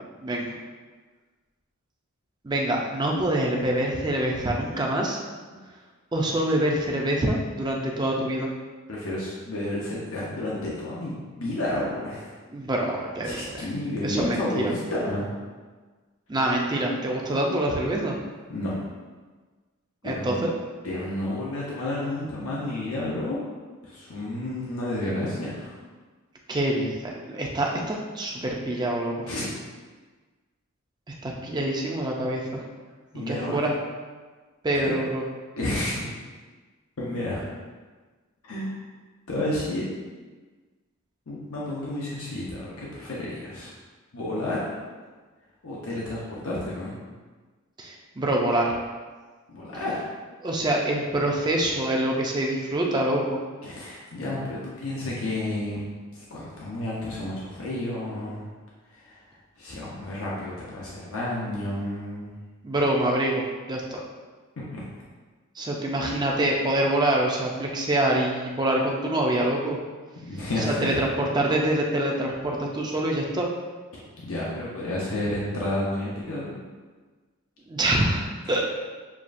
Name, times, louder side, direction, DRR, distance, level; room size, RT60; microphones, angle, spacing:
voice 1, 2.4-5.2 6.1-8.5 12.5-13.6 14.0-14.7 16.3-18.2 20.0-20.5 26.5-27.0 27.3-29.3 31.2-32.6 33.1-33.7 34.6-35.2 47.8-48.7 50.4-53.4 62.6-64.0 65.6-69.8 70.6-73.5 77.7-78.6, right 1 dB, 20° right, -1 dB, 0.5 m, -25 dB
voice 2, 8.9-12.3 13.2-15.2 18.5-18.7 20.0-20.4 20.8-23.4 23.8-25.8 29.3-29.5 33.1-33.6 34.8-34.9 35.6-36.2 37.0-37.4 38.4-38.7 39.3-39.8 41.3-43.7 44.1-44.6 45.6-46.9 49.5-50.1 53.6-55.9 56.1-58.4 59.0-59.2 59.6-62.3 64.7-64.8 70.2-71.0 74.2-76.6, left 1 dB, 75° left, -6 dB, 0.8 m, -31 dB
7.1 x 2.4 x 2.5 m, 1.4 s
head